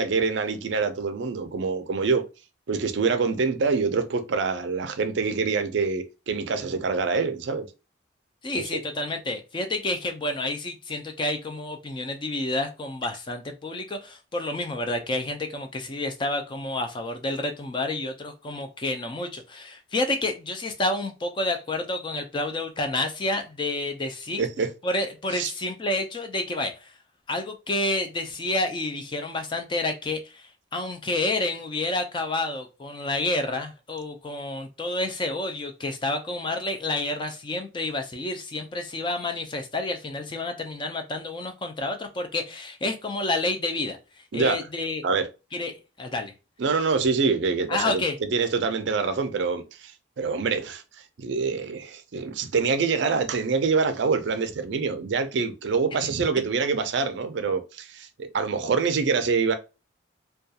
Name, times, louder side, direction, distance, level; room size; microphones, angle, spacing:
voice 1, 0.0-2.2 2.7-7.7 8.5-8.8 24.4-24.7 25.3-25.5 44.3-44.6 45.0-45.3 46.6-48.0 48.3-50.8 51.2-59.5, right 5 dB, 65° right, 0.4 m, -25 dB
voice 2, 8.4-24.4 24.8-26.9 27.3-44.0 44.3-45.0 45.5-46.3 47.7-48.2, left 2 dB, 25° left, 0.3 m, -29 dB
2.3 x 2.2 x 2.7 m
head